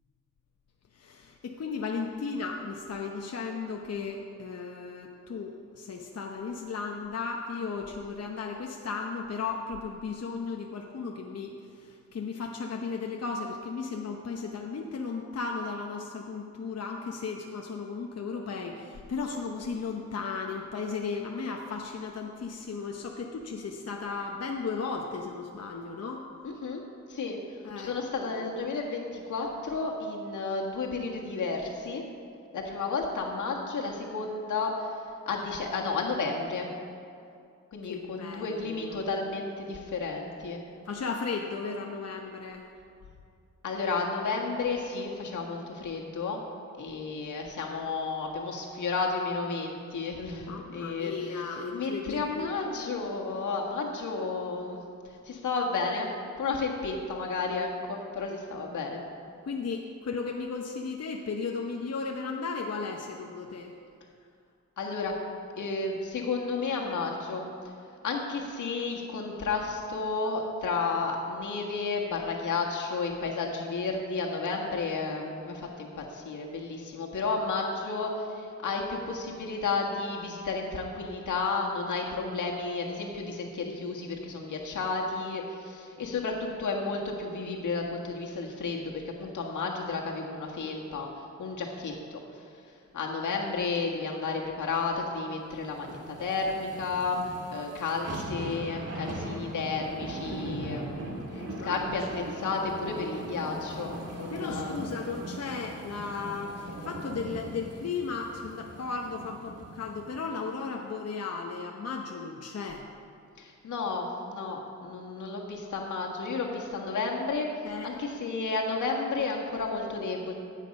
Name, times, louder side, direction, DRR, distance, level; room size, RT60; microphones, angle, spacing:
voice 1, 0.9-26.2 27.6-27.9 28.2-28.7 37.8-39.1 40.8-42.7 50.5-52.7 59.4-63.8 101.3-101.8 102.4-102.6 104.1-112.9 117.6-117.9, left 4 dB, 55° left, 1 dB, 0.9 m, -35 dB
voice 2, 26.4-26.8 27.1-32.0 32.5-35.0 35.3-36.7 37.7-40.6 43.6-46.4 46.8-51.4 51.7-54.8 55.2-59.0 64.8-65.1 65.6-67.7 68.0-91.1 91.4-92.4 92.9-97.3 97.5-101.1 101.3-104.9 113.4-117.5 117.8-120.3, left 4 dB, 85° left, 0 dB, 1.8 m, -32 dB
sound 1, 95.7-110.2 110.6-110.7, right 1 dB, 60° right, 2.1 m, -40 dB
13.5 x 8.3 x 5.4 m, 2.4 s
cardioid pair, 70°, 29 cm